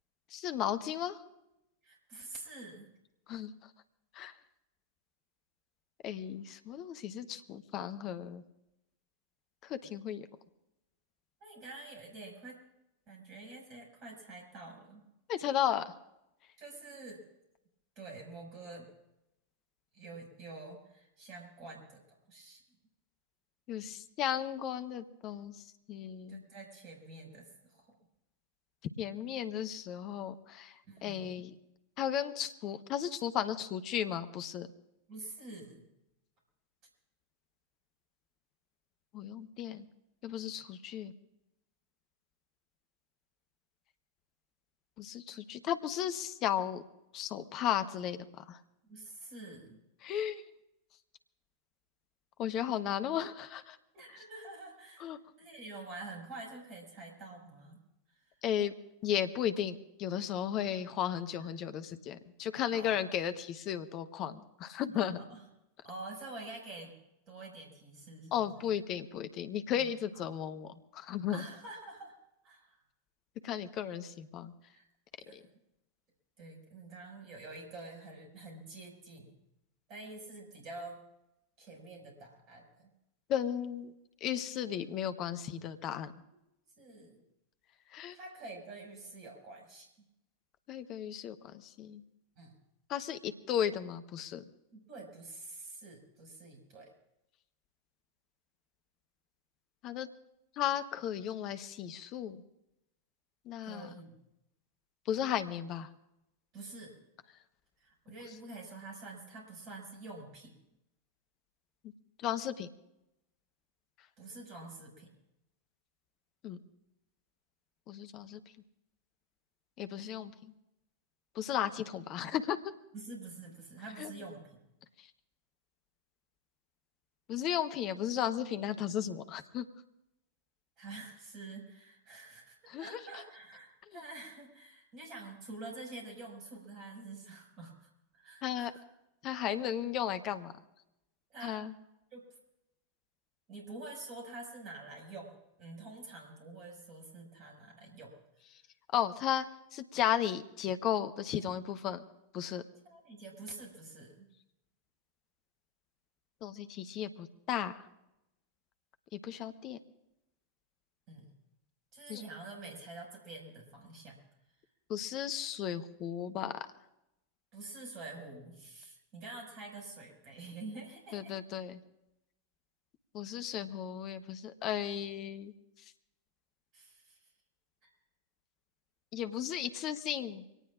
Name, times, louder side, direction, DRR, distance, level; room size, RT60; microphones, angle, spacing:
voice 1, 0.3-1.2 3.3-3.7 4.1-4.3 6.0-8.4 9.6-10.3 15.3-15.9 23.7-26.4 29.0-31.5 32.0-34.7 39.1-39.9 40.2-41.1 45.0-46.8 47.1-48.6 50.0-50.4 52.4-53.8 55.0-55.2 58.4-58.7 59.0-65.2 68.3-71.4 73.4-74.5 75.3-75.4 83.3-83.9 84.2-86.1 87.9-88.2 90.7-92.0 92.9-94.4 99.8-100.1 100.6-102.4 103.4-103.9 105.1-105.9 112.2-112.7 116.4-116.6 117.9-118.4 119.8-120.5 121.3-122.6 124.0-124.1 125.0-125.1 127.3-129.7 132.7-133.0 138.4-138.7 139.2-140.5 141.4-141.7 148.9-152.0 152.3-152.6 156.4-157.8 159.1-159.8 162.1-162.2 164.9-166.5 171.1-171.8 173.1-175.5 175.8-175.9 179.1-180.4, left 10 dB, 35° left, 10 dB, 1.1 m, -35 dB
voice 2, 1.8-2.9 11.4-12.6 13.1-15.0 16.6-17.2 18.0-18.9 19.9-22.6 26.3-28.0 30.9-31.5 35.1-35.8 48.9-49.8 53.9-57.8 58.1-58.3 61.4-61.6 62.7-63.0 64.9-65.4 65.8-66.9 67.3-68.6 69.7-70.3 71.3-72.1 72.4-72.8 74.7-74.9 75.2-75.5 76.4-79.4 79.9-81.0 81.6-82.9 86.8-87.2 88.1-90.1 92.4-92.5 94.7-96.9 103.6-104.1 106.5-107.0 107.8-110.5 114.2-115.1 122.9-124.6 130.8-138.8 141.3-141.6 142.1-142.2 143.5-145.3 145.6-148.1 152.8-154.3 161.1-161.3 161.9-164.2 167.5-171.3 176.7-177.2 177.8-177.9, right 2 dB, 35° right, 1 dB, 5.9 m, -47 dB
24.5 x 18.0 x 2.5 m, 0.87 s
figure-of-eight pair, 90°, 0 cm